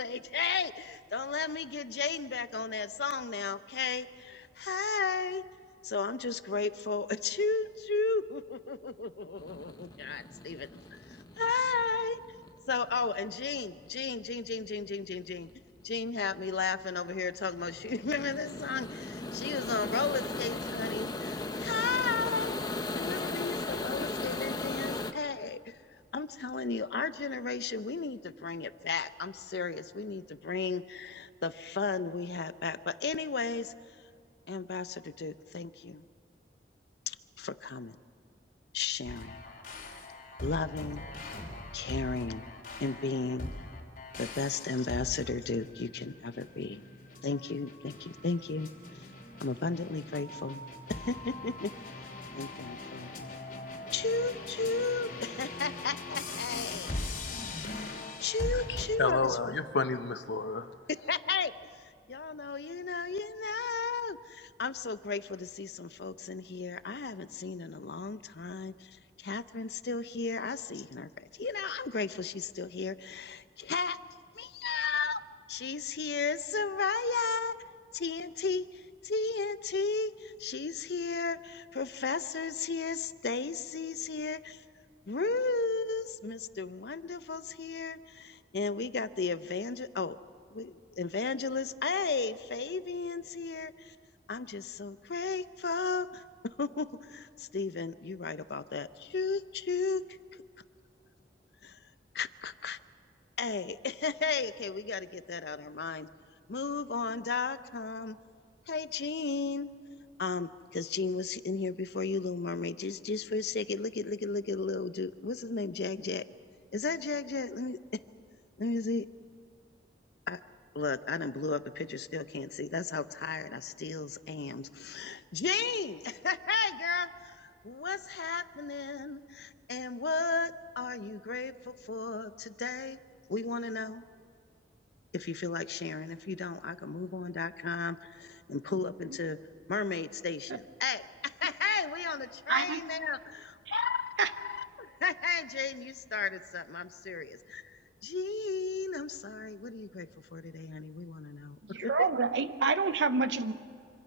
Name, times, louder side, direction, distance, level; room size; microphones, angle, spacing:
voice 1, 0.0-5.4 5.8-12.2 12.7-15.5 15.8-22.6 22.9-25.7 26.1-33.7 34.5-36.0 37.1-38.0 38.7-39.4 40.4-41.1 41.7-42.4 42.8-43.5 44.2-46.8 47.2-48.7 49.4-50.6 50.9-51.7 52.3-53.1 53.9-57.1 58.2-59.6 61.0-61.5 62.1-68.9 69.2-74.0 74.3-75.2 75.5-77.6 77.9-84.6 85.1-90.2 90.5-93.9 94.3-100.0 101.6-101.8 102.1-102.8 103.4-106.1 106.5-108.2 108.7-109.7 110.2-116.2 116.7-118.0 118.6-119.1 120.3-120.4 120.7-133.0 133.3-134.0 135.1-139.4 139.7-152.1, left 4 dB, 65° left, 0.6 m, -34 dB
sound 1, 9.4-25.1, left 2 dB, 20° left, 0.8 m, -37 dB
sound 2, 39.0-58.9, left 2 dB, 50° left, 3.0 m, -41 dB
voice 2, 58.7-60.7, left 4 dB, 80° left, 0.9 m, -31 dB
voice 3, 142.5-142.8 143.7-143.8 144.2-144.3 151.7-153.5, right 4 dB, 85° right, 0.8 m, -28 dB
25.5 x 25.5 x 5.5 m
head